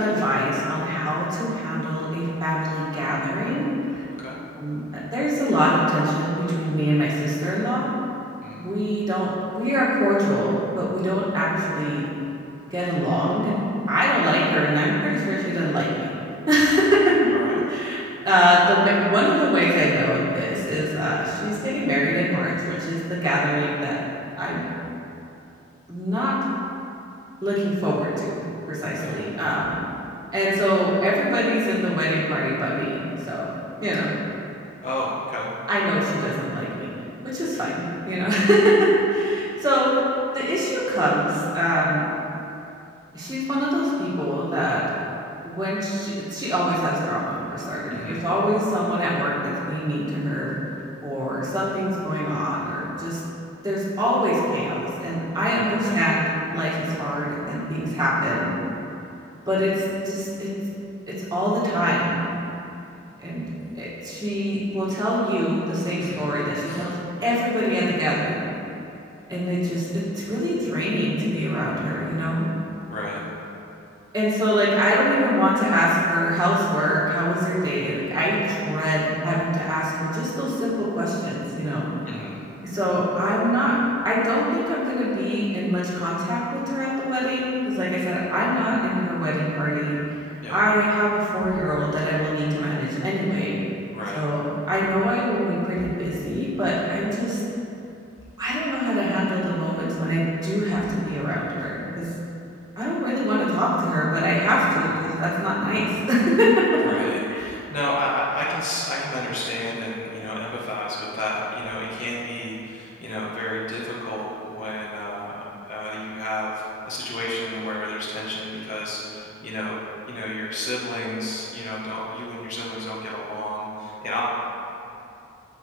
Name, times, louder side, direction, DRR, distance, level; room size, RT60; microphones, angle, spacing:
voice 1, 0.0-4.1 4.6-7.9 8.6-12.0 12.7-16.1 16.5-17.2 17.7-18.0 18.2-24.0 24.4-24.7 25.9-26.4 27.4-29.8 30.3-33.5 33.8-34.1 35.7-36.9 37.2-42.0 43.1-44.8 45.4-50.6 51.0-53.2 53.6-58.5 59.5-60.5 61.1-62.3 63.2-63.5 63.7-66.9 67.2-68.5 69.3-72.5 74.1-81.9 82.7-83.8 84.0-90.0 90.5-93.6 94.1-97.4 98.4-102.1 102.8-106.8 107.3-107.5, equal, 20° right, -7 dB, 1.9 m, -23 dB
voice 2, 8.4-8.7 16.9-17.0 17.3-17.6 28.9-29.2 34.8-35.5 47.9-48.2 55.7-56.0 66.0-66.3 66.6-67.0 72.8-73.2 82.0-82.4 90.4-90.6 93.9-94.2 104.9-105.2 106.8-119.7 120.1-124.2, left 1 dB, 40° left, -5 dB, 1.2 m, -30 dB
13.5 x 5.4 x 3.2 m, 2.7 s
head